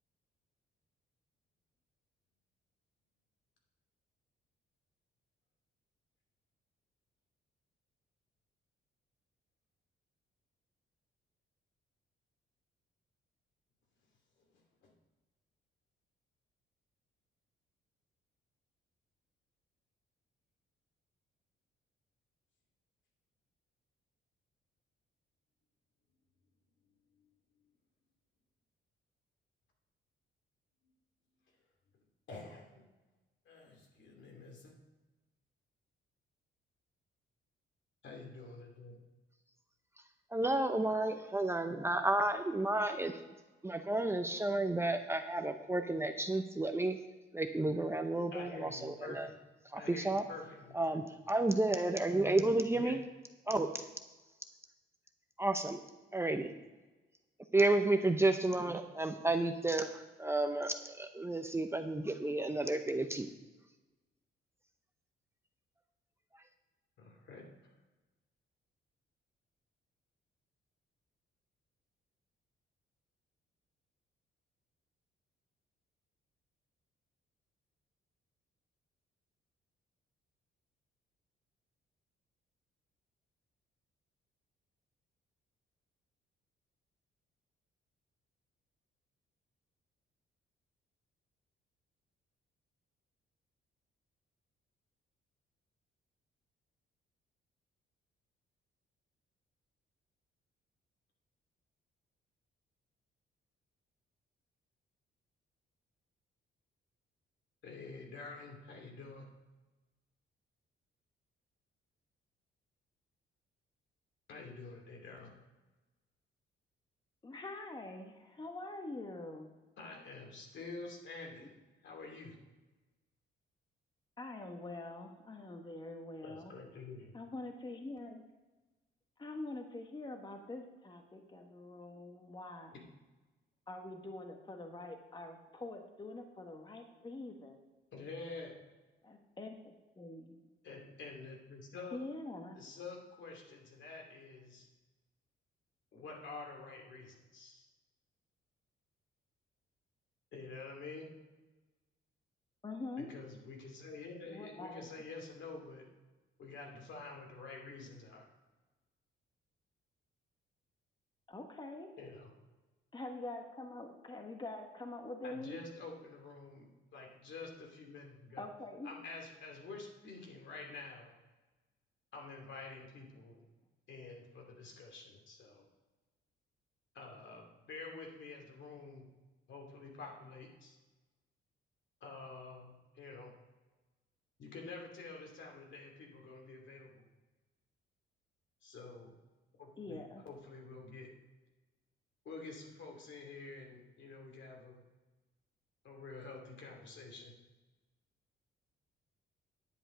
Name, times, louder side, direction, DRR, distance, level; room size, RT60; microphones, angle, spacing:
voice 1, 32.3-32.7 33.4-34.7 38.0-39.0 48.3-49.4 49.7-50.8 52.7-52.9 67.0-67.5 107.6-109.3 114.3-115.3 119.8-121.5 121.8-122.4 126.2-127.1 132.7-132.8 137.9-138.6 140.6-142.0 142.5-144.7 145.9-147.7 150.3-151.1 153.0-155.8 156.4-158.3 162.0-162.3 165.2-166.7 166.9-168.4 168.8-171.1 172.1-173.4 173.9-175.6 176.9-179.1 179.5-180.8 182.0-183.3 184.4-187.0 188.6-189.1 189.6-191.1 192.2-194.8 195.8-197.3, left 3 dB, 70° left, 1 dB, 2.7 m, -48 dB
voice 2, 40.3-43.2 43.6-47.0 47.3-49.3 49.7-50.2 50.7-53.0 53.5-53.9 55.4-55.8 56.1-56.5 57.5-63.3, right 2 dB, 15° right, 6 dB, 0.7 m, -31 dB
voice 3, 117.2-119.5 124.2-126.5 127.1-128.2 129.2-132.7 133.7-137.6 139.0-140.5 141.9-142.6 152.6-153.1 154.3-154.9 161.3-161.9 162.9-165.6 168.4-168.9 189.8-190.2, left 2 dB, 25° left, 4 dB, 1.4 m, -45 dB
10.0 x 7.9 x 5.0 m, 1.2 s
cardioid pair, 90°, 20 cm